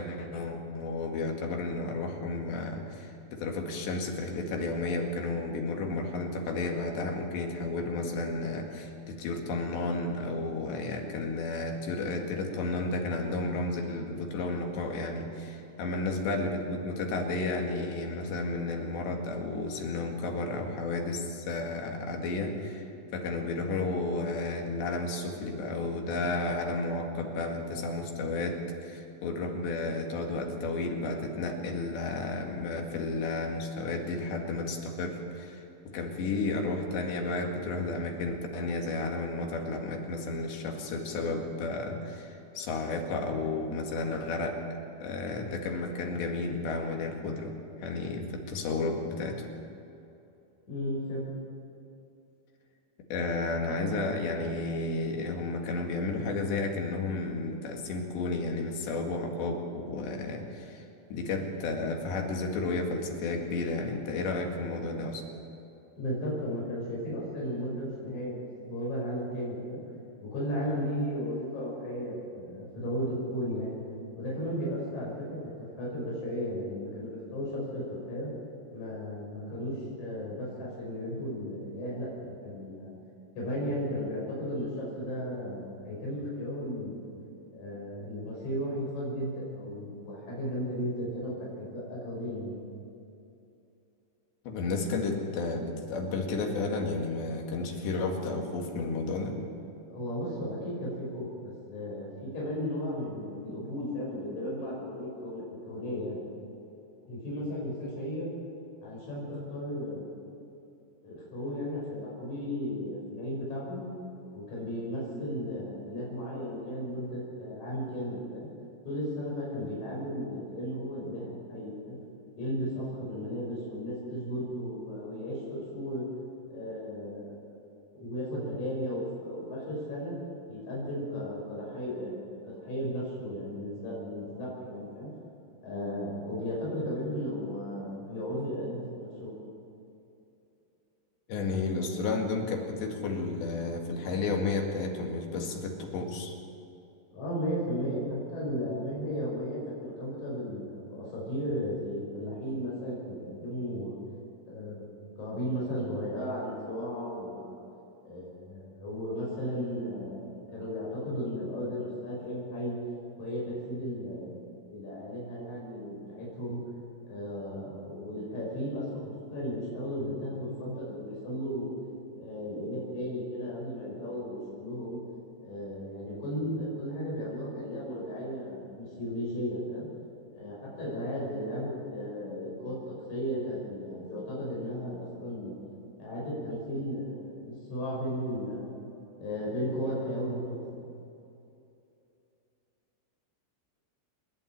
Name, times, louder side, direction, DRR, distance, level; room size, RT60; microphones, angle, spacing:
voice 1, 0.0-22.8 23.1-44.6 45.0-47.5 47.8-49.5 53.1-60.8 61.1-65.2 94.5-99.4 141.3-146.3, left 3 dB, 85° left, 2 dB, 4.3 m, -32 dB
voice 2, 50.7-51.3 66.0-69.8 70.2-73.7 74.2-75.4 75.8-78.3 78.7-82.1 82.4-82.9 83.3-87.1 87.5-92.6 99.9-106.2 107.1-108.3 108.8-110.1 111.0-113.8 114.3-118.5 118.8-122.0 122.4-126.0 126.5-127.3 127.9-130.2 130.5-135.1 135.6-138.9 139.2-139.4 147.1-154.0 154.5-154.9 155.2-157.6 158.0-162.8 163.2-166.6 167.1-169.0 169.3-171.7 172.2-175.0 175.4-179.9 180.3-185.6 186.0-188.7 189.2-190.6, equal, 45° left, -5 dB, 6.9 m, -35 dB
28.0 x 11.5 x 8.9 m, 2.8 s
omnidirectional pair, 4.9 m